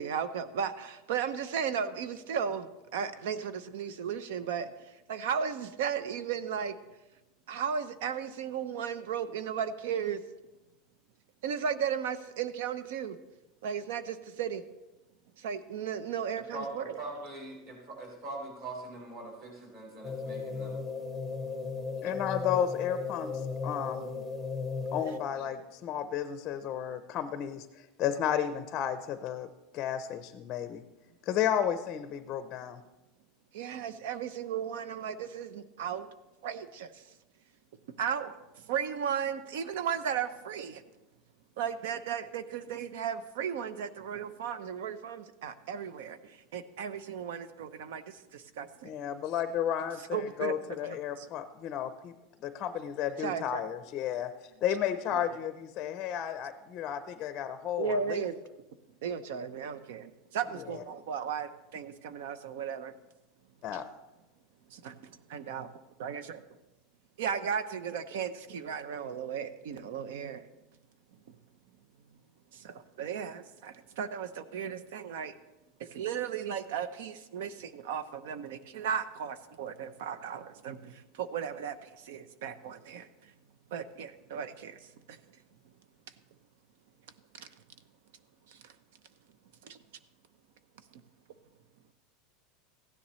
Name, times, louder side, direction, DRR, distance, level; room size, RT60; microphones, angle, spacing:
voice 1, 0.0-6.8 7.5-10.2 11.4-13.2 13.6-14.6 15.4-17.0 33.5-36.1 36.4-37.1 38.0-40.8 41.6-48.9 50.1-51.3 53.2-53.6 55.1-55.3 57.8-58.3 59.0-62.9 63.7-63.8 64.7-65.7 66.0-66.4 67.2-70.5 71.3-71.4 72.5-75.3 75.8-83.3 83.7-85.2 87.3-87.5 88.5-88.7 89.6-89.8 90.9-91.0, right 7 dB, 75° right, 13 dB, 0.7 m, -35 dB
voice 2, 17.0-20.8, right 2 dB, 45° right, 0 dB, 4.2 m, -42 dB
sound 1, 20.0-25.5, left 4 dB, 5° right, 0.9 m, -36 dB
voice 3, 22.0-24.2 24.9-30.8 31.2-32.8 48.8-52.1 52.4-54.3 54.6-58.2 63.6-63.9, left 9 dB, 30° left, 10 dB, 0.5 m, -33 dB
15.5 x 10.0 x 3.1 m, 1.0 s
supercardioid pair, 170°, 0 cm